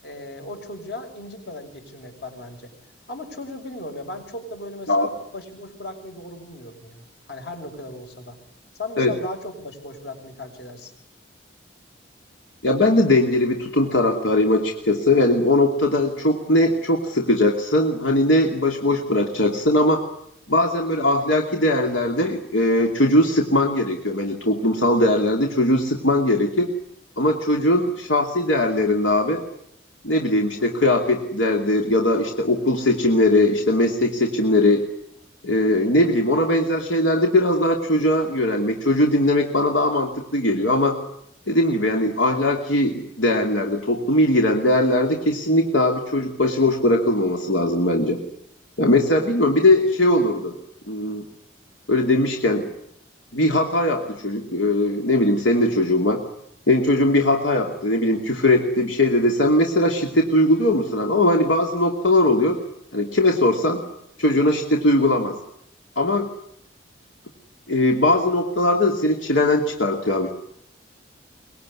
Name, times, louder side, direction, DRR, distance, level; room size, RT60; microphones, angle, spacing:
voice 1, 0.0-2.7 3.1-8.4 8.7-10.9, left 2 dB, 60° left, 5 dB, 5.8 m, -37 dB
voice 2, 12.6-20.0 20.5-26.7 27.2-29.4 30.0-34.8 35.4-41.0 41.5-48.2 48.8-50.6 50.9-51.2 51.9-52.7 53.3-56.2 56.7-62.6 62.9-63.8 64.2-65.4 66.0-66.3 67.7-70.3, left 1 dB, 85° left, 2 dB, 2.8 m, -20 dB
23.5 x 21.5 x 9.8 m, 0.73 s
head